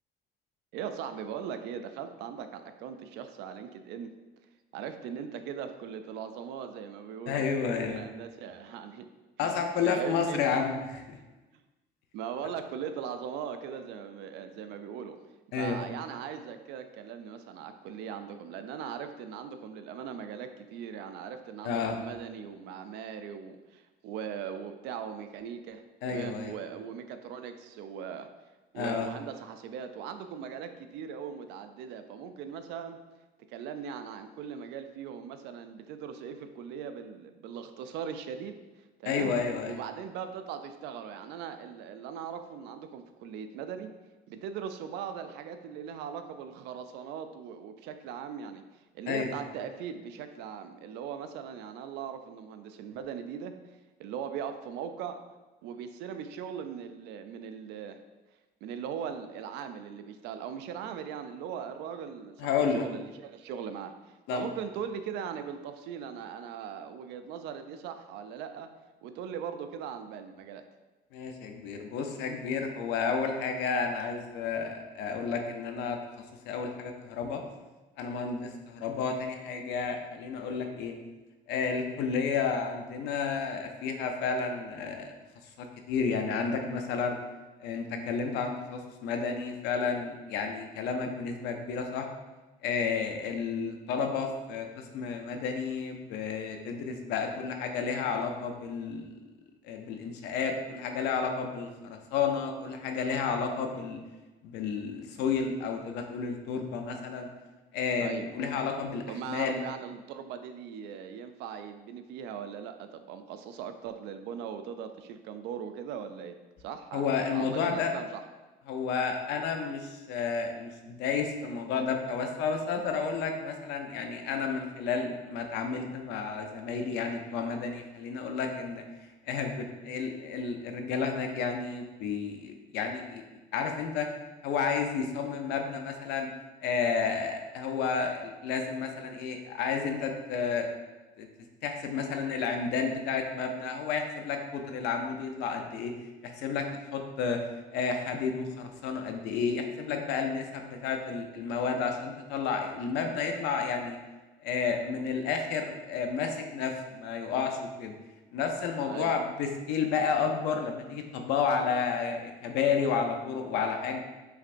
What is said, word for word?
ايه يا صاحبي، بقول لك ايه، دخلت عندك على الاكونت الشخصي على لينكد ان. عرفت ان انت كده في كلية العظماء زي ما بيقولوا في ايوه كلية ايوه. الهندسة يعني. اصعب كليه في مصر يا فاهمني. عم. ما بقول لك كلية العظماء كده زي ما بي... زي ما بيقولوا. ايوه. فيعني عايزك كده تكلمني مثلا على الكلية عندكم، لان انا عرفت ان عندكم للأمانة مجالات كتير. يعني عرفت ان عندكم اه. مدني ومعماري و... و... وبتاع وميكانيكا و... ايوه ايوه. و... وميكاترونكس و... و... اه. وهندسة حاسبات، وعندكم مجالات كتير أوي متعددة. فممكن مثلا تكلمني عن عن كل مجال فيهم، مثلا بتدرس ايه في الكلية بال... بالاختصار الشديد. تمام. ايوه ايوه ايوه. وبعدين بقى بتطلع تشتغلوا. يعني انا ال- اللي انا اعرفه ان عندكم في كلية مدني بتدرسوا بعض الحاجات اللي لها علاقة بالخرسانات و- وبشكل عام، يعني اللي هي بتاع ايوه التقفيل بشكل عام. اللي هو مثلا يعني انا اللي اعرف ان مهندس المدني دي ده اللي هو بيقف في موقع وبيستلم الشغل من ال من ال من اللي هو ال- العامل اللي بيشتغل، او مش العامل، يعني اللي هو الراجل صاحب هقول الشغل لك. اللي شايل الشغل معاه. طب فممكن تقول لي كده يعني بالتفصيل، انا انا وجهة نظري دي صح ولا لا؟ وتقول لي برضو كده عن باقي المجالات. ماشي يا كبير. بص يا كبير، هو اول حاجه انا عايز آه، اقول لك ان انا تخصصي اول حاجه كهرباء. انا مهندس كهرباء. تاني حاجه خليني اقول لك ايه. آه، الكليه عندنا فيها فعلا آه، تخصصات كتير. يعني عندك مثلا آه، انت اتكلمت عن تخصص مدني، فعلا يعني كلامك بنسبه كبيره صح. آه، الطلبه في قسم مدني بتدرس بقى كل حاجه لها علاقه بال بالإنشاءات، كل حاجة لها علاقة بالخرسانة، كل حاجة لها علاقة بال بالسويل، أو تقدر تقول التربة مثلا. آم، ايوه. ولها علاقة وما اعرف بالأحمال. يعني التربة دي دي ينفع يتبني فيها ولا لا؟ تبقى مخصصة اكتر للبنى وتقدر تشيل كام دور وكده، ولا ايه؟ صح؟ هو الموضوع اعتقد انا ده، فاهم صح. هو أنا مش آه، مش دايس في الموضوع ده بتوسع، بس أقدر أقول لك مثلا، يعني أنا من خلال ما اتعاملت مع زمايلي يعني بتوع مدني، خليني أقول لك إن آه، بت- ال- ال- الرجالة هناك يعني بي يعني عارف أنت، هو عايز يصمم مبنى مثلا. آه، هو لازم مثلا إيه، عايز أنت ت- ت- تحسب مثلا العمدان بتاعت مبنى، هو يحسب لك قطر العمود يطلع قد إيه، يحسب لك هتحط آه، حديد وخرسانة قد ايه، يحسب لك بقى النسب بتاعة ال- المواد عشان تطلع المبنى يطلع يعني آه، من الآخر آه، ماسك نفسه ما يقعش وكده. نفس الموضوع ايوه. بسكيل بقى أكبر لما تيجي تطبقه على كباري وعلى طرق وعلى حاجة.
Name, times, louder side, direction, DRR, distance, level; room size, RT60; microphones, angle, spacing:
voice 1, 0.7-4.1 4.7-9.1 9.4-10.4 12.1-15.2 15.5-28.3 28.7-33.0 33.5-38.5 39.0-39.3 39.6-43.9 44.3-53.6 54.0-55.2 55.6-58.0 58.6-68.7 69.0-70.6 108.0-108.3 109.1-118.2 158.9-159.2, right 8 dB, 90° right, 9 dB, 0.4 m, -39 dB
voice 2, 7.3-8.0 9.4-11.2 15.5-15.8 21.6-22.0 26.0-26.5 28.8-29.1 39.1-39.8 49.1-49.3 62.4-62.8 64.3-64.5 71.1-76.0 76.5-77.4 78.0-81.0 81.5-85.1 85.6-87.2 87.6-92.1 92.6-99.1 99.6-104.0 104.4-107.3 107.7-109.6 116.9-117.9 118.7-128.8 129.3-133.2 133.5-134.1 134.4-136.3 136.6-140.7 141.2-141.3 141.6-145.9 146.2-146.6 146.9-147.4 147.7-154.0 154.4-158.0 158.3-164.0, left 5 dB, 90° left, 4 dB, 0.6 m, -31 dB
5.8 x 3.3 x 2.6 m, 1.2 s
cardioid pair, 110°, 17 cm